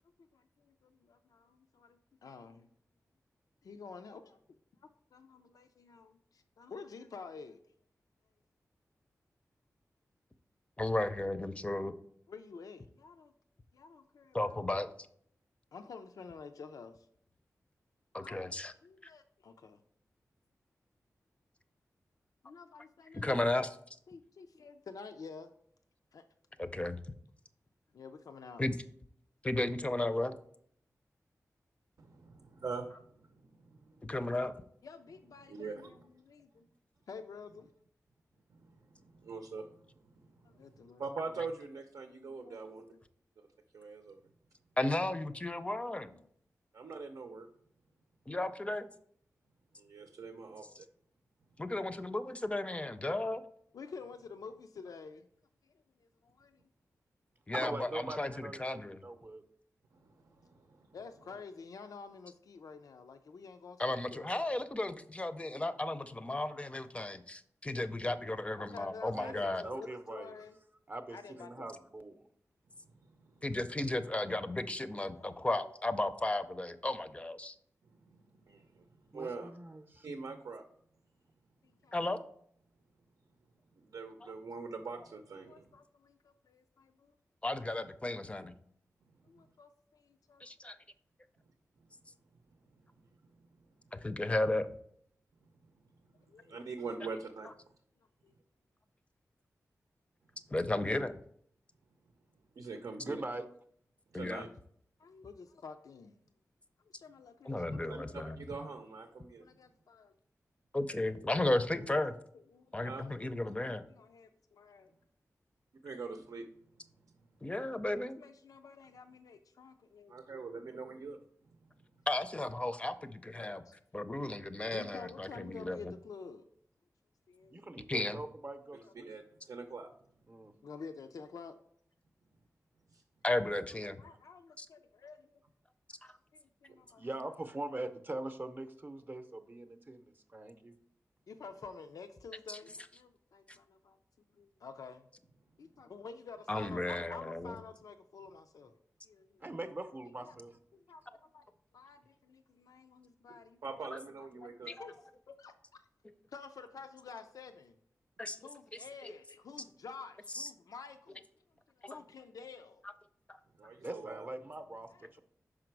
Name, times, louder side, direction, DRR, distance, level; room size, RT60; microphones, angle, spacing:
voice 1, 0.2-2.7 3.6-4.4 5.1-7.6 12.3-13.3 13.7-14.8 15.7-17.1 18.2-19.8 22.4-23.5 24.1-25.5 26.1-26.2 27.9-28.6 34.8-35.9 36.2-36.7 37.1-37.7 40.4-41.0 42.1-42.6 46.1-46.2 53.7-55.3 55.6-56.7 60.9-64.5 68.0-70.6 71.1-71.5 74.9-75.3 81.6-82.0 85.5-87.1 89.2-90.4 96.3-96.6 98.2-98.3 105.0-106.2 106.8-108.4 109.4-110.1 111.9-112.0 112.5-113.3 113.9-114.9 117.5-117.6 118.2-120.4 123.3-123.8 124.7-126.4 127.3-127.5 128.8-128.9 130.6-131.5 134.0-135.3 136.3-137.0 141.3-144.0 144.3-145.1 145.6-148.8 149.0-149.4 150.2-150.4 150.7-151.4 151.7-153.6 154.3-154.9 155.3-155.9 156.3-157.8 158.4-161.3 161.7-162.8 164.9-165.2, left 5 dB, 85° left, 9 dB, 0.4 m, -50 dB
voice 2, 10.8-11.9 14.3-14.9 18.1-18.7 19.0-19.1 23.1-23.8 26.6-27.0 28.6-28.8 29.4-30.4 34.0-34.5 44.8-46.1 48.3-48.9 51.6-53.4 57.5-59.0 63.8-69.6 73.4-77.5 81.9-82.2 87.4-88.5 90.4-90.8 93.9-94.7 100.5-101.1 104.1-104.4 107.4-108.4 110.7-112.1 112.7-113.8 117.4-118.2 122.1-123.6 123.9-125.9 127.9-128.2 133.2-134.0 134.6-134.7 136.0-136.1 142.5-142.6 146.5-147.6 154.7-154.8 158.2-158.4 159.0-159.1 160.3-160.5, left 2 dB, 20° left, 11 dB, 0.5 m, -34 dB
voice 3, 32.0-34.2 35.4-36.1 38.5-42.9 43.4-44.3 46.7-47.5 49.7-50.9 59.9-61.0 61.3-61.4 72.7-73.5 77.8-79.5 80.0-80.6 83.7-85.8 89.1-89.6 91.4-94.0 95.4-97.8 102.0-103.2 104.1-104.5 107.7-109.6 112.8-113.1 115.8-117.5 120.1-122.1 128.7-130.5 132.9-133.0 133.5-133.7 145.6-145.7 153.6-154.7 163.5-164.3, right 4 dB, 80° right, 5 dB, 0.6 m, -45 dB
voice 4, 57.5-59.4 69.1-70.3 70.9-72.2 79.1-80.1 103.0-103.4 127.5-129.1 130.3-130.5 137.0-140.7 149.4-150.6 163.8-165.2, right 2 dB, 35° right, 8 dB, 0.6 m, -42 dB
5.8 x 5.0 x 4.6 m, 0.66 s
wide cardioid pair, 85°, 6 cm